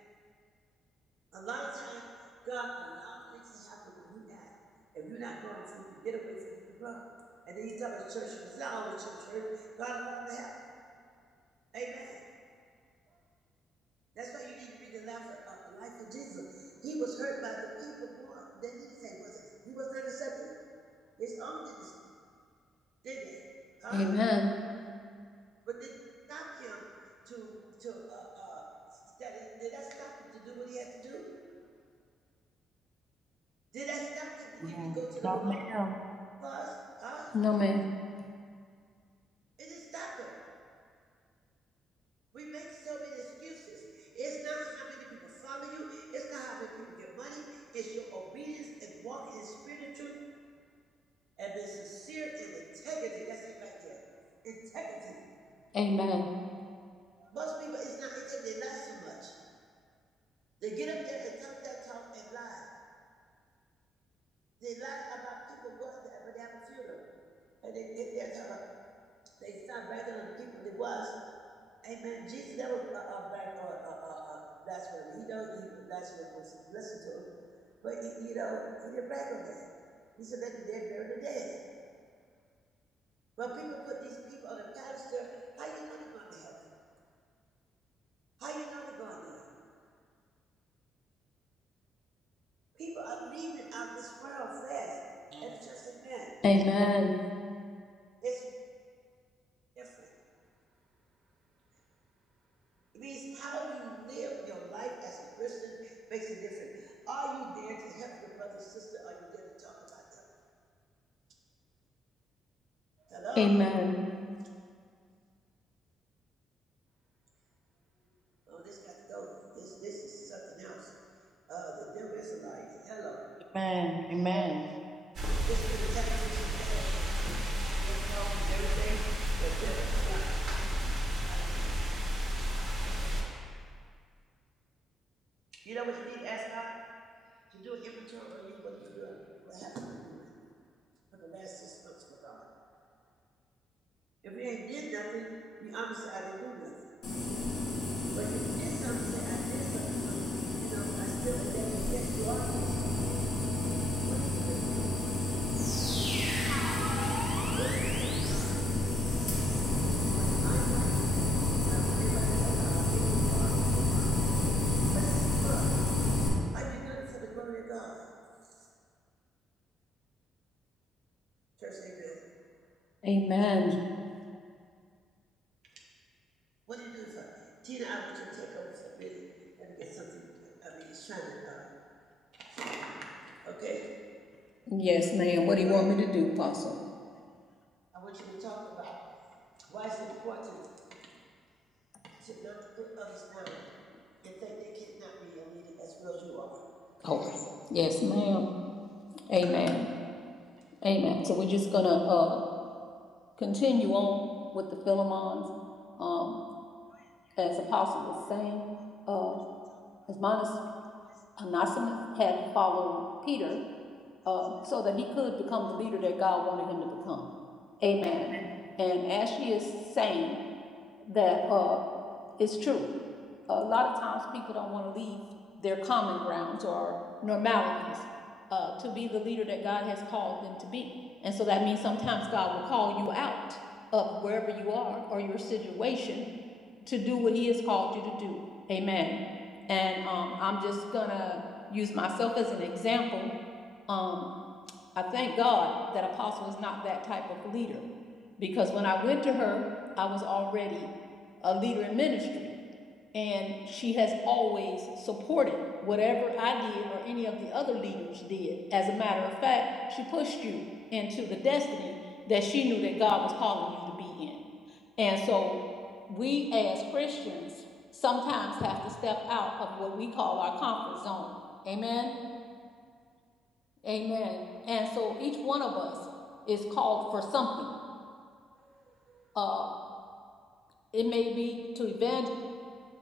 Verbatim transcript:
a lot of times, God, a lot of things happen when you ask. If you're not going through, get away from the brother. And then you tell the church, it's not always your church. God wants to help. Amen. That's why you need to read the life of, uh, the life of Jesus. He was hurt by the people born. Then he said, was it? He was not accepted. His own did this. Did they? Um, Amen. But did not stop him to, to uh, uh, that, did that stop him to do what he had to do? Did that stop him to mm. go to no, the ma'am. Huh? No, ma'am. It just stopped him. We make so many excuses. It's not how many people follow you. It's not how many people get money. It's your obedience and walking in spirit and truth. And the sincere and integrity. That's it right there. Integrity. Amen. Most people, it's not because they lie so much. They get up there and talk that talk and lie. They lie about people going there, but they have a funeral. And they, they, they're talking, they start bragging on the people they was. Amen. Jesus never uh, uh, bragged on uh, uh, uh, blasphemy. He know he blasphemy was listen to him. But, he, you know, he didn't brag on that. He said, let the dead bury the dead. But people put these people on a pedestal. How you know they're going to heaven? How you know they're going there? People are leaving out this world fast. That's just amen. Amen. It's different. It means how you live your life as a Christian makes a difference. Are you there to help your brother and sister? Are you there to talk about them? Hello? Amen. Oh, this got to go. This, this is something else. Uh, the devil is a liar. Hello. Amen. Amen. This is the technique of everything. The devil is a liar. You know what you need to ask God? To do an inventory of you, what you're doing. What happened for the last six months with God? If you ain't did nothing, you honestly I didn't do nothing. But if you did something, I did something, you know, I still think, yes, you are. What do you do? Are you doing it for the glory of God? Church, amen. Amen. What do you do for Tina? I want you to take over for a minute and get something. I mean, he's trying to. Uh, okay? Yes, ma'am. What do you want me to do, Apostle? I want you to talk about why it's important to not put others down and think they cannot be a leader as well as you are. Okay. Yes, ma'am. Amen. Amen. So we're just going to uh, continue on with the Philemons. Um, as Apostle was saying, uh, as Onesimus had followed Peter uh, so that he could become the leader that God wanted him to become. Amen. And as she is saying that uh, it's true. A lot of times people don't want to leave their common grounds or normalities uh, to be the leader that God has called them to be. And so that means sometimes God will call you out of wherever you are or your situation to do what he has called you to do. Amen. And um, I'm just going to use myself as an example. Um, I thank God that Apostle is not that type of leader, because when I went to her, I was already a leader in ministry. And she has always supported whatever I did or any of the other leaders did. As a matter of fact, she pushed you into the destiny that she knew that God was calling you to be in. And so we as Christians sometimes have to step out of what we call our comfort zone. Amen? Amen. And so each one of us is called for something. Uh, it may be to evangelize.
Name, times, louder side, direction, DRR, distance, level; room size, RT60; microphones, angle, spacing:
voice 1, 1.3-4.5 4.9-10.7 11.2-11.3 11.7-12.2 14.1-20.5 21.2-21.9 23.0-23.4 23.8-24.1 25.7-26.0 26.3-26.8 27.3-28.7 29.2-31.3 33.7-35.6 36.4-37.2 39.6-40.6 42.3-50.2 51.4-54.0 54.4-55.2 57.2-59.4 60.6-62.7 64.6-67.0 67.6-68.6 69.4-71.1 71.8-77.2 77.8-79.6 80.2-81.6 83.4-85.3 85.5-86.6 88.4-89.4 92.7-95.0 95.3-96.3 98.2-98.5 99.8-100.1 102.9-110.2 113.1-113.6 118.5-120.9 121.5-123.2 125.4-127.1 127.7-130.7 131.2-132.2 135.5-136.7 137.5-139.2 139.4-140.3 141.1-142.7 144.2-145.3 145.6-146.7 147.9-150.2 150.6-152.9 154.0-155.0 157.5-158.8 159.9-161.0 161.6-164.3 164.9-165.7 166.5-168.0 171.6-172.2 176.7-177.3 177.6-179.2 179.6-181.7 182.3-182.9 183.2-183.9 185.6-185.8 187.9-189.0 189.6-190.6 192.0-193.6 194.2-196.6 196.9-197.2 278.6-279.3, right 4 dB, 75° right, -2 dB, 0.8 m, -42 dB
voice 2, 23.9-24.5 37.3-37.8 55.7-56.3 96.4-97.1 113.4-113.9 173.0-173.8 184.7-186.8 197.0-197.2 197.7-198.5 199.2-199.9 200.8-202.4 203.4-205.4 206.0-206.4 207.4-208.6 209.1-209.4 210.1-210.5 211.4-213.6 214.3-217.3 217.8-218.3 218.8-220.4 221.0-221.8 222.4-222.8 223.5-225.2 225.6-227.0 227.2-228.0 228.5-230.9 231.2-233.6 233.9-236.3 236.9-238.4 238.7-239.2 239.7-241.4 241.7-243.3 243.9-244.3 245.0-247.8 248.4-249.6 250.0-250.9 251.4-252.5 253.1-259.6 259.9-260.7 260.9-262.0 262.3-264.4 265.0-265.6 266.1-267.5 268.0-271.3 271.6-272.1 273.8-274.4 274.6-276.0 276.5-277.7 279.3-279.7 280.9-282.3, left 4 dB, 55° left, 5 dB, 0.5 m, -30 dB
voice 3, 34.6-36.0 96.5-96.9 97.2-97.3 123.5-124.7 218.0-218.8, right 2 dB, 25° right, 4 dB, 0.6 m, -34 dB
sound 1, 125.1-133.2, equal, 60° right, 1.4 m, -31 dB
sound 2, 147.0-166.3, left 1 dB, 70° left, 1.3 m, -30 dB
sound 3, 155.4-159.2, left 1 dB, 20° left, 0.9 m, -37 dB
6.5 x 3.6 x 4.0 m, 2.1 s
cardioid pair, 90°, 0 cm